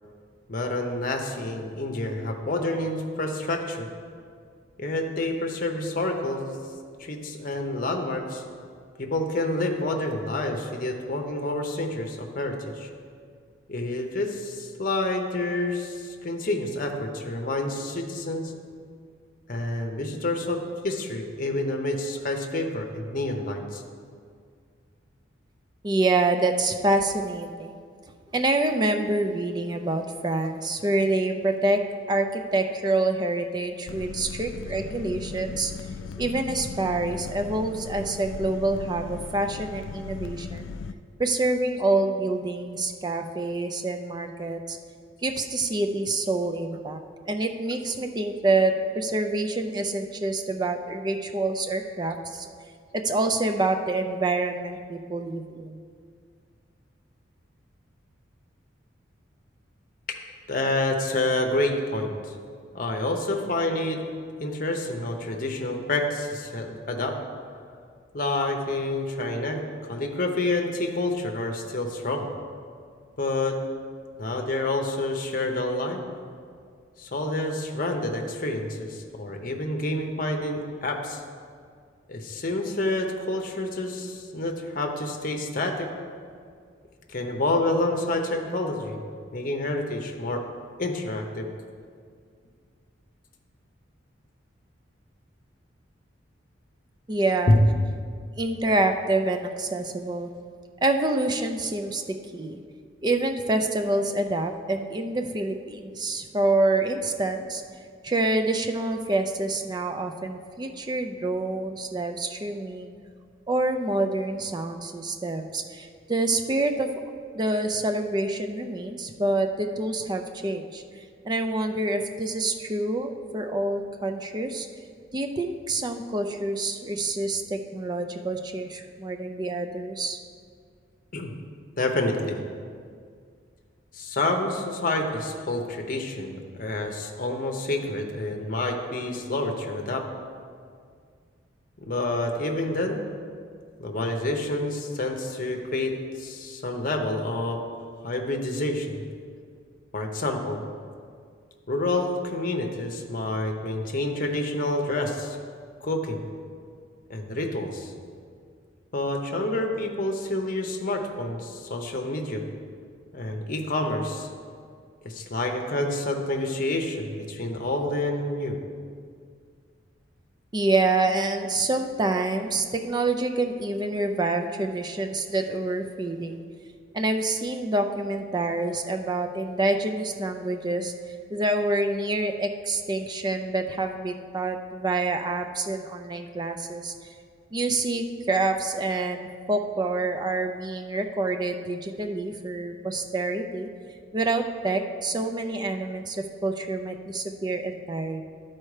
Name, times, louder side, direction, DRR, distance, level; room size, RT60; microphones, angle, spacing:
voice 1, 0.5-3.9 4.8-6.5 7.0-8.4 9.0-12.9 13.7-18.5 19.5-23.8 60.5-62.3 62.7-64.0 64.4-67.2 68.1-69.6 69.9-72.3 73.2-73.6 74.2-76.0 77.0-81.2 82.1-85.9 87.1-89.0 89.3-90.4 90.8-91.5 97.5-97.6 131.1-131.3 131.8-132.4 133.9-140.1 141.8-143.0 143.8-147.6 148.0-149.0 149.9-150.6 151.7-155.4 155.8-156.2 157.1-157.9 158.9-162.4 163.1-164.3 165.0-168.6, left 2 dB, 45° left, 3 dB, 0.8 m, -28 dB
voice 2, 25.8-27.8 28.3-31.8 32.1-35.7 36.2-40.7 41.2-44.8 45.2-47.0 47.3-52.5 53.0-55.8 97.1-97.6 98.4-100.3 100.8-102.0 102.3-102.6 103.0-107.6 108.0-112.9 113.5-116.9 117.3-120.8 121.2-124.7 125.1-130.2 170.5-176.4 176.9-180.9 181.3-186.9 187.5-193.7 194.1-198.2, right 2 dB, 20° right, 5 dB, 0.4 m, -27 dB
sound 1, 33.9-40.9, left 5 dB, 75° left, 0.3 m, -38 dB
11.0 x 4.3 x 4.8 m, 2.1 s
head